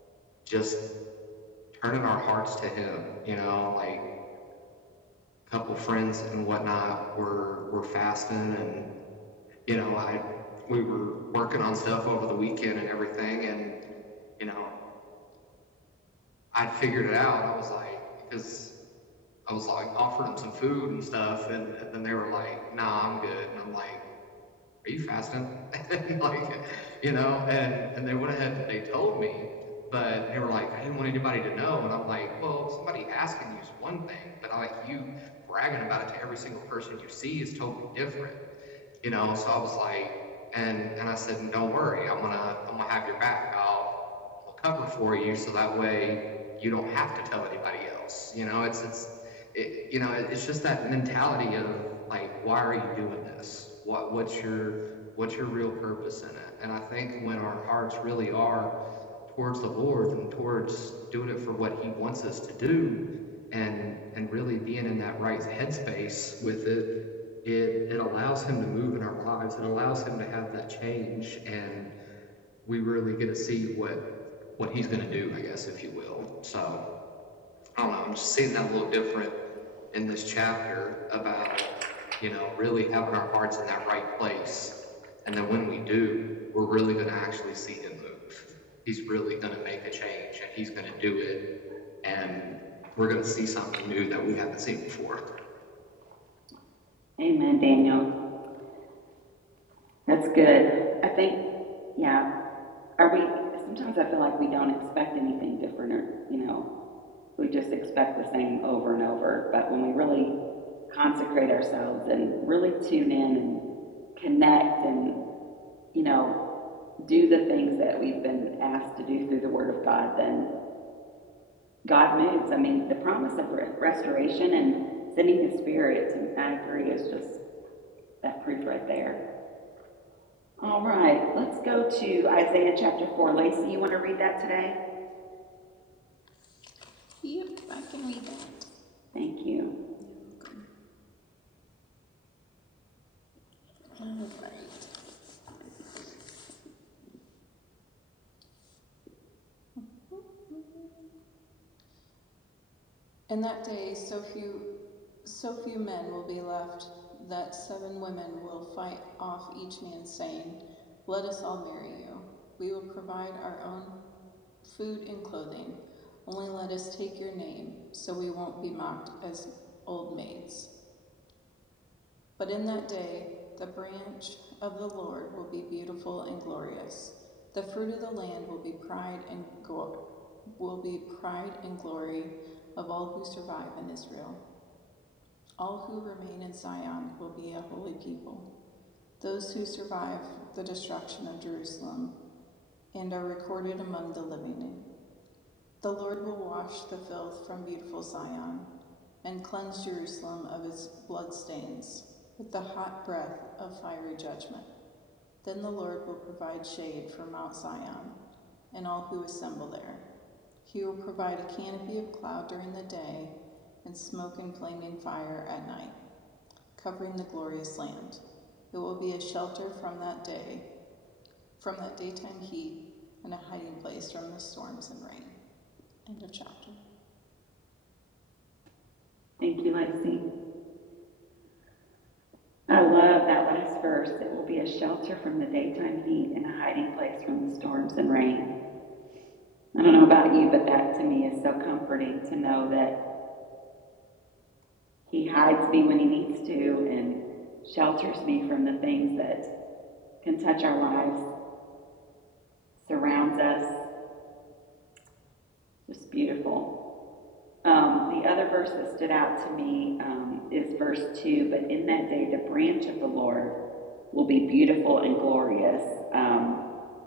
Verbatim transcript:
just turning our hearts to Him, you know, like a couple friends and whatnot were were fasting, and you know, I we were working on stuff over the weekend and everything, and you know, I'd figured it out. I was like, because I was like offering them some food and stuff, and, and then they were like, "Nah, I'm good," and I'm like, "Are you fasting?" Like, you know, and and they went ahead and they told me, but they were like, "I didn't want anybody to know," and I'm like, "Well, somebody asking you is one thing, but I like you bragging about it to every single person you see is totally different," you know. So I was like, and and I said, "Don't worry, I'm gonna I'm gonna have your back. I'll I'll cover for you, so that way you don't have to tell anybody else." You know, it's it's it, you know, it's just that mentality of like, why are you doing this? What what's your what's your real purpose in it? And I think when our hearts really are towards the Lord and towards doing it for what He wants us to do, and and really being in that right headspace with it, it it allows Him to move in our lives. It allows Him to have that change, and we really get to see what what He's going to do, I guess, if you will. So I don't know, I'm just seeing that a little different in this chapter about, you know, really having our hearts in that right place. And then when we do, we're really going to actually see Him move. He's really going to make a change, and He's going to do it. And we're going to see something new that we haven't seen before. Amen, Daniel. That's good. I think, yeah, are we, sometimes I feel like we don't expect anything different, or, you know, we just expect the same over and over. But when we really consecrate ourselves and really tune in and connect and, you know, do the things that we've been asked to do through the Word of God, then God moves. I mean, the promise of restoration and sending His Spirit, and I agree, is just that proof right there. All right, let's go to Isaiah chapter four. Lacey, you want to read that today? Yep, I can read that. Thank you. All right. In that day, so few, so few men will be left that seven women will fight off each man, saying, "Let us all marry you. We will provide our own food and clothing. Only let us take your name, so we won't be mocked as old maids." But in that day, the branch of the Lord will be beautiful and glorious. The fruit of the land will be pride and go- will be pride and glory of all who survive in Israel. All who remain in Zion will be a holy people. Those who survive the destruction of Jerusalem and are recorded among the living. The Lord will wash the filth from beautiful Zion and cleanse Jerusalem of its bloodstains with the hot breath of fiery judgment. Then the Lord will provide shade for Mount Zion and all who assemble there. He will provide a canopy of cloud during the day and smoke and flaming fire at night, covering the glorious land. It will be a shelter from that day, from that daytime heat, and a hiding place from the storms and rain. End of chapter. Thank you, Lacey. I love that last verse. It will be a shelter from the daytime heat and a hiding place from the storms and rain. I don't know about you, but that to me is so comforting to know that He hides me when He needs to and shelters me from the things that can touch our lives, surrounds us. Just beautiful. Um, the other verse that stood out to me um, is verse two, but in that day the branch of the Lord will be beautiful and glorious. Um,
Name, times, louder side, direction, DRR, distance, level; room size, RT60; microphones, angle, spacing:
voice 1, 1.8-4.0 5.5-8.8 9.7-10.2 10.7-13.7 14.4-14.7 16.5-18.0 18.3-18.7 19.5-24.0 24.8-29.5 29.9-38.3 38.6-38.8 39.0-40.1 40.5-43.9 44.5-46.2 46.6-54.7 55.2-58.7 59.4-63.0 63.5-66.8 67.4-71.9 72.7-74.0 74.6-76.8 77.7-79.3 79.9-81.7 82.2-84.7 85.2-86.3 86.5-88.4 88.9-91.3 92.0-92.6 92.9-95.2, left 2 dB, 90° left, 3 dB, 3.1 m, -30 dB
voice 2, 81.5-82.2 97.2-98.1 98.7-98.8 100.1-101.4 102.0-102.3 103.0-103.3 103.7-106.6 107.4-110.3 110.9-113.6 114.2-115.2 115.9-116.4 117.1-120.5 121.8-124.8 125.2-127.2 128.2-129.2 130.6-134.7 139.1-139.7 229.4-230.2 232.7-238.5 239.7-242.9 245.1-247.2 247.6-249.4 250.2-251.2 252.9-253.7 255.9-256.7 257.6-263.5 264.1-265.8 266.1-266.6, right 1 dB, 45° right, 5 dB, 2.2 m, -25 dB
voice 3, 136.5-138.7 140.0-140.7 143.8-146.6 149.8-149.9 150.1-150.2 150.5-151.1 153.3-154.6 155.2-156.9 157.2-160.8 161.1-162.3 162.6-163.9 164.6-169.4 169.9-170.7 172.4-173.3 173.6-177.1 177.5-179.9 180.6-184.4 185.6-188.4 189.2-192.1 192.9-194.8 195.8-198.6 199.2-202.0 202.4-203.3 203.6-204.6 205.4-208.1 208.7-210.0 210.7-213.3 213.8-215.9 216.8-218.1 218.7-220.6 221.6-222.7 223.2-225.3 226.1-226.8, left 1 dB, 25° left, 3 dB, 2.3 m, -39 dB
30.0 x 17.0 x 9.9 m, 2.4 s
head